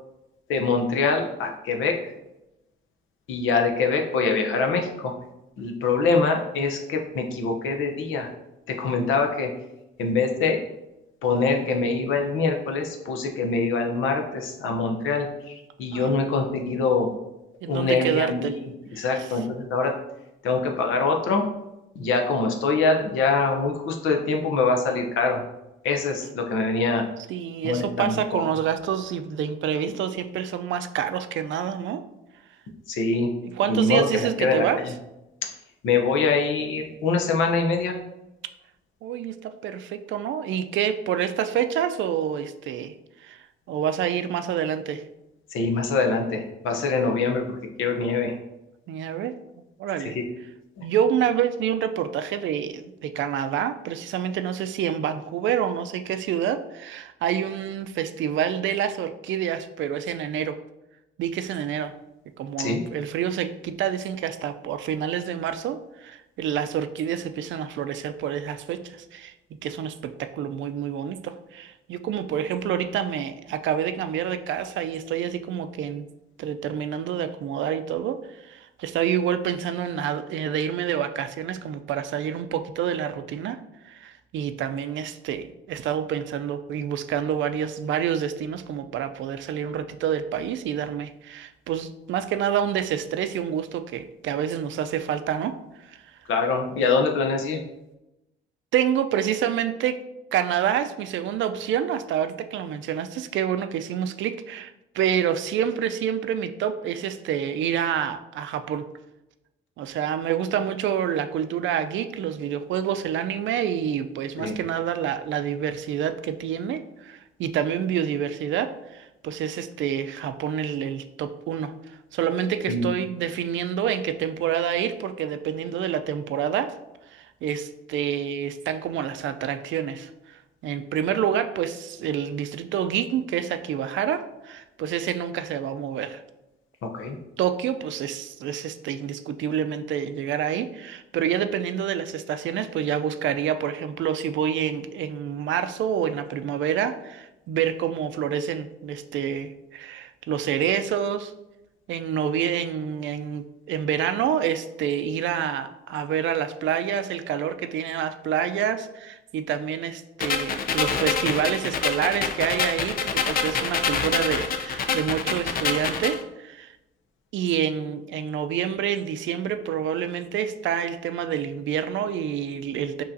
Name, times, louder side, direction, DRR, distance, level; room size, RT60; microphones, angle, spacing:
voice 1, 0.5-2.0 3.3-5.1 5.6-8.3 8.7-9.5 10.0-10.6 11.2-17.1 17.7-18.5 18.9-19.9 20.4-21.4 21.9-25.4 25.8-27.1 27.6-28.4 32.9-33.3 33.7-34.1 34.4-34.9 35.4-35.5 35.8-38.0 45.5-48.3 50.0-50.2 62.6-62.8 96.3-97.6 114.4-114.5 122.7-122.8 136.8-137.2, left 4 dB, 85° left, 3 dB, 0.7 m, -24 dB
voice 2, 15.9-16.3 17.6-18.5 18.9-19.3 27.3-32.0 33.4-34.8 39.0-42.9 43.2-45.0 48.9-49.3 49.8-50.2 50.8-60.6 61.2-61.9 62.4-69.3 69.6-76.0 76.4-83.6 83.8-96.0 98.7-100.0 100.3-108.9 109.8-126.7 127.1-136.2 137.4-151.3 151.9-166.7 167.3-173.0, right 9 dB, 75° right, 9 dB, 0.4 m, -27 dB
sound 1, 160.2-166.2, left 6 dB, 45° left, 0.5 m, -26 dB
5.5 x 3.0 x 2.6 m, 0.92 s
cardioid pair, 90°, 20 cm